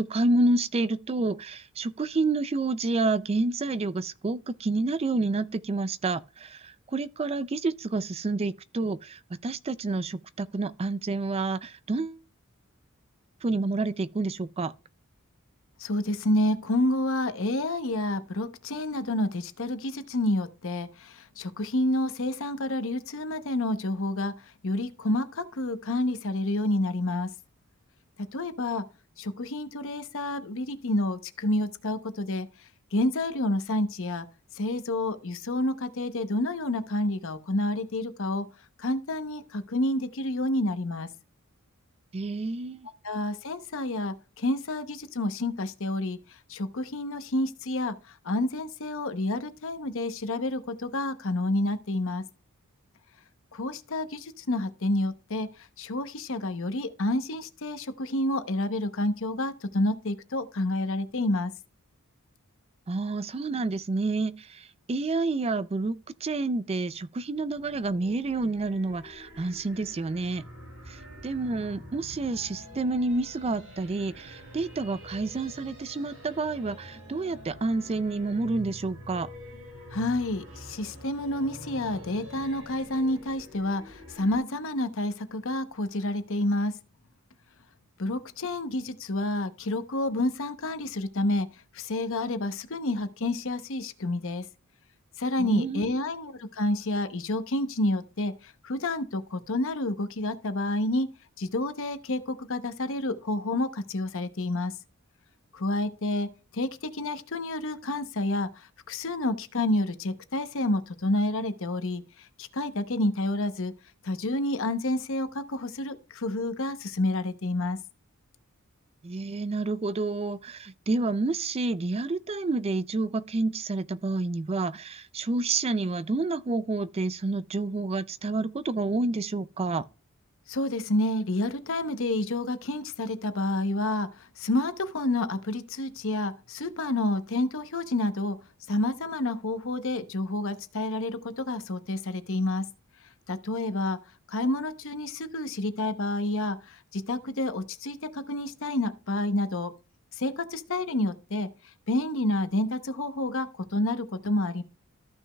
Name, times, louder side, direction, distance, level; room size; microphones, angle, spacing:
voice 1, 0.0-12.2 13.4-14.7 42.1-42.9 62.9-70.4 70.9-79.3 95.4-96.0 119.0-129.8, right 3 dB, 30° right, 0.4 m, -29 dB
voice 2, 15.8-27.3 28.2-28.8 29.2-32.5 32.9-34.3 34.6-38.5 38.8-41.1 43.0-46.2 46.5-52.2 53.5-61.5 79.9-86.7 88.0-91.5 91.7-94.4 95.2-101.1 101.4-104.7 105.5-106.3 106.5-113.7 114.0-117.8 130.5-138.4 138.7-142.7 143.3-144.0 144.3-149.7 150.1-151.5 151.9-154.6, left 1 dB, 65° left, 0.9 m, -29 dB
sound 1, 67.5-84.4, equal, 90° right, 5.4 m, -46 dB
14.0 x 6.0 x 2.3 m
head